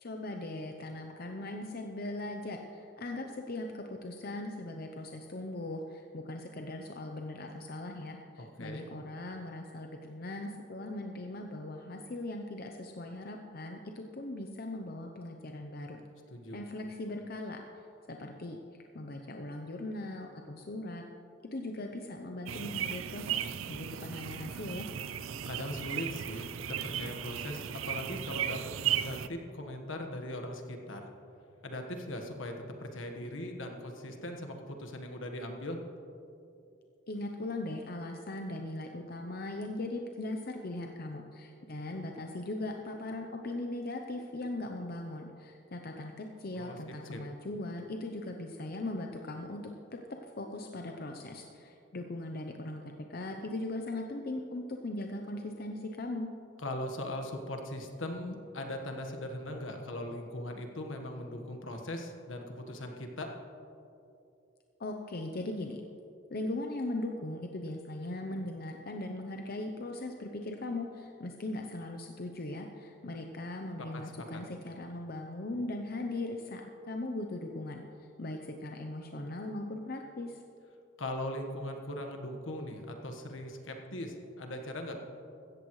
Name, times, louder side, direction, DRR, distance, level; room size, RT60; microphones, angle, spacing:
voice 1, 0.0-16.0 16.5-18.6 18.9-21.0 21.5-24.9 37.1-50.0 50.4-52.8 53.1-56.3 64.8-65.8 66.3-80.4, left 2 dB, 50° left, 3 dB, 0.7 m, -39 dB
voice 2, 8.4-8.9 16.3-16.6 25.5-31.1 31.6-32.5 32.8-35.8 46.5-46.8 47.1-47.2 56.6-63.3 74.3-74.4 81.0-84.9, left 1 dB, 75° left, 4 dB, 1.4 m, -39 dB
sound 1, 22.5-29.3, right 10 dB, 90° right, 0.5 m, -36 dB
16.5 x 14.0 x 3.2 m, 2.7 s
head